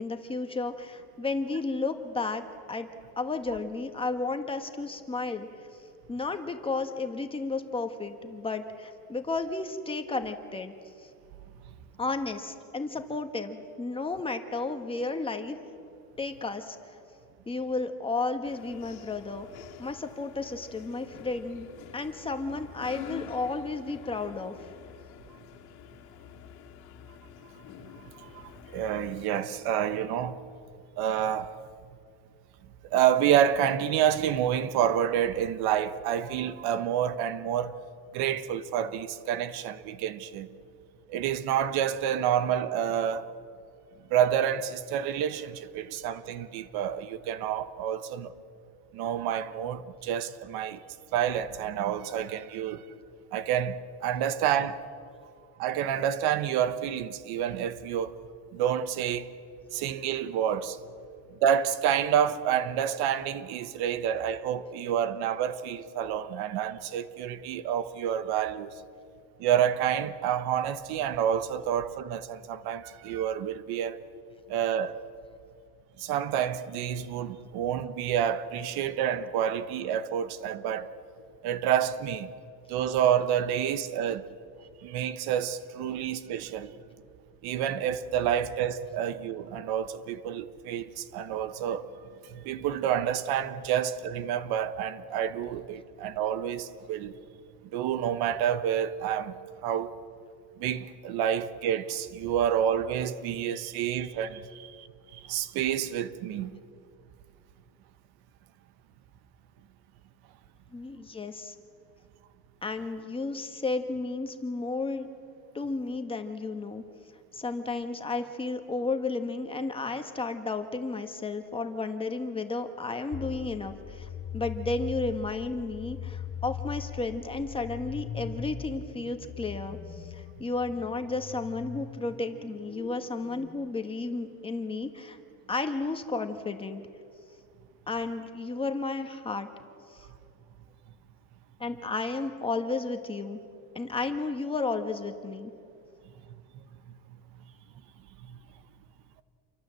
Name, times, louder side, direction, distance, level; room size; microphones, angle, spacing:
voice 1, 0.0-2.9 3.2-5.5 6.1-11.1 12.0-15.6 16.2-16.8 17.5-19.5 19.8-21.7 21.9-24.5 110.7-111.5 112.6-115.1 115.5-116.8 117.3-135.2 135.5-136.8 137.9-139.5 139.9-140.1 141.6-143.4 143.7-145.5, left 3 dB, 15° left, 1.4 m, -33 dB
sound 1, 18.4-29.3, left 9 dB, 75° left, 2.1 m, -47 dB
voice 2, 28.1-30.4 31.0-31.6 32.8-37.8 38.1-40.5 41.1-43.3 44.1-48.3 48.9-50.8 51.1-52.9 53.3-54.8 55.6-58.2 58.5-59.3 59.7-60.8 61.4-68.8 69.4-74.0 74.5-75.0 76.0-80.9 81.4-82.3 82.7-84.3 84.8-86.7 87.4-91.9 92.2-97.2 97.7-100.0 100.6-104.9 105.1-106.5 146.9-147.0 148.2-148.4, right 9 dB, 75° right, 1.3 m, -28 dB
sound 2, 123.1-133.5, left 8 dB, 40° left, 2.8 m, -40 dB
28.5 x 23.5 x 7.7 m
cardioid pair, 165°, 38 cm